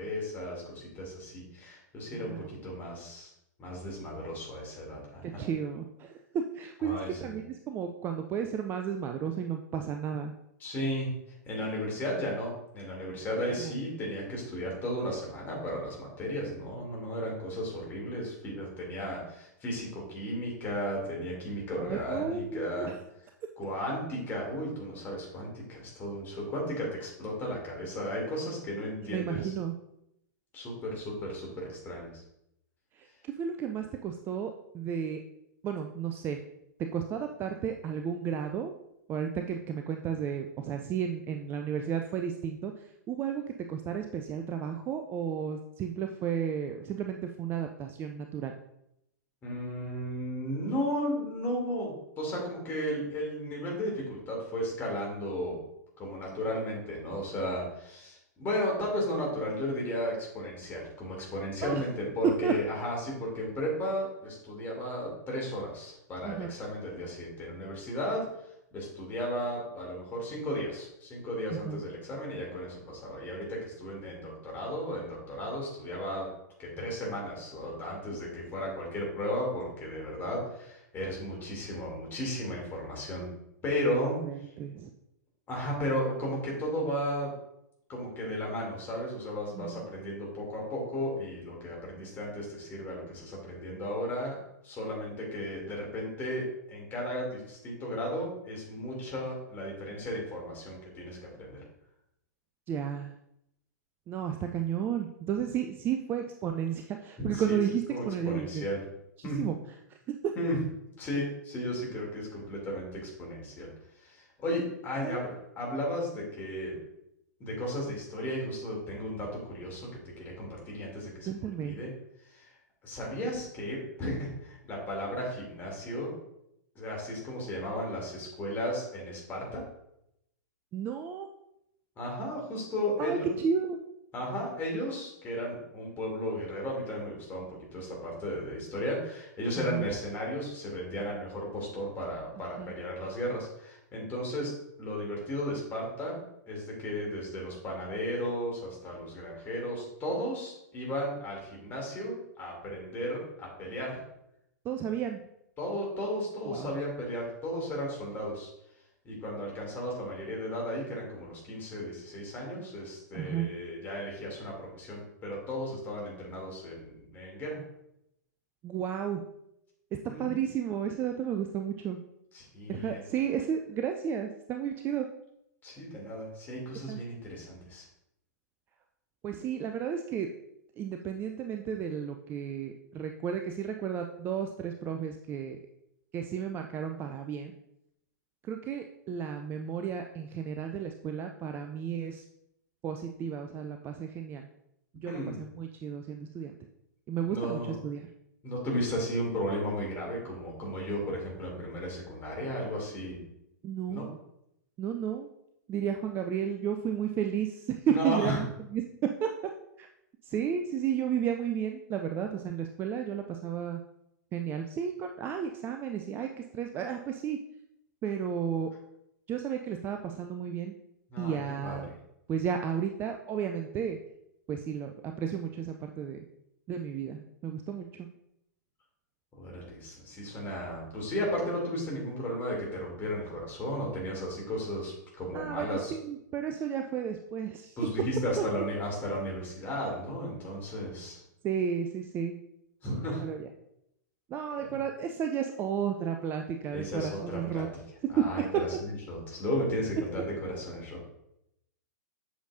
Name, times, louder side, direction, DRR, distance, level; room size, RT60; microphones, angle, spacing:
voice 1, 0.0-3.3 3.6-5.4 6.8-7.3 10.6-11.1 11.5-22.9 23.6-29.5 30.5-32.2 49.4-55.6 56.0-68.3 68.7-76.3 76.6-83.3 83.6-84.2 85.5-87.3 87.9-94.4 94.6-101.6 107.2-107.6 107.9-108.8 109.2-109.4 110.4-110.6 111.0-113.7 114.0-116.8 117.4-119.9 120.2-121.3 121.6-121.9 122.3-122.4 122.8-126.1 126.7-129.6 132.0-133.3 134.1-144.5 144.8-146.2 146.5-154.0 155.6-158.5 159.0-167.6 170.1-170.4 172.3-173.0 175.6-177.9 195.1-195.4 197.3-197.8 198.4-203.2 203.9-204.1 207.9-208.4 221.1-221.8 229.4-235.9 237.8-241.2 242.8-243.2 244.5-244.6 246.7-247.7 248.1-248.4 248.8-251.1, equal, 20° left, -2 dB, 2.5 m, -34 dB
voice 2, 5.2-10.3 13.6-13.7 21.8-23.0 29.1-29.7 32.9-35.2 35.6-36.4 36.9-38.7 39.1-48.5 61.6-61.8 62.4-62.5 66.2-66.5 71.5-71.8 84.2-84.9 89.5-89.8 102.7-103.1 104.1-108.6 109.2-109.6 110.2-110.3 115.0-115.2 121.3-121.8 130.7-131.3 133.0-133.8 139.6-139.9 142.6-142.7 154.6-155.2 156.5-156.7 163.1-163.5 168.6-169.2 169.9-172.0 172.7-175.1 176.9-177.0 179.2-180.3 180.8-185.6 186.1-187.5 188.4-192.2 192.8-194.5 194.9-196.6 197.1-198.1 203.6-204.1 204.8-205.3 205.7-209.3 209.8-209.9 210.2-213.8 214.3-216.3 216.5-217.4 218.0-218.7 219.3-220.7 221.2-221.9 222.3-224.0 224.5-226.3 226.7-227.9 235.3-237.8 238.4-238.5 241.4-242.4 243.2-243.5 244.3-247.7, right 8 dB, 20° right, 5 dB, 0.4 m, -33 dB
8.0 x 6.3 x 2.5 m, 0.80 s
figure-of-eight pair, 105°, 10 cm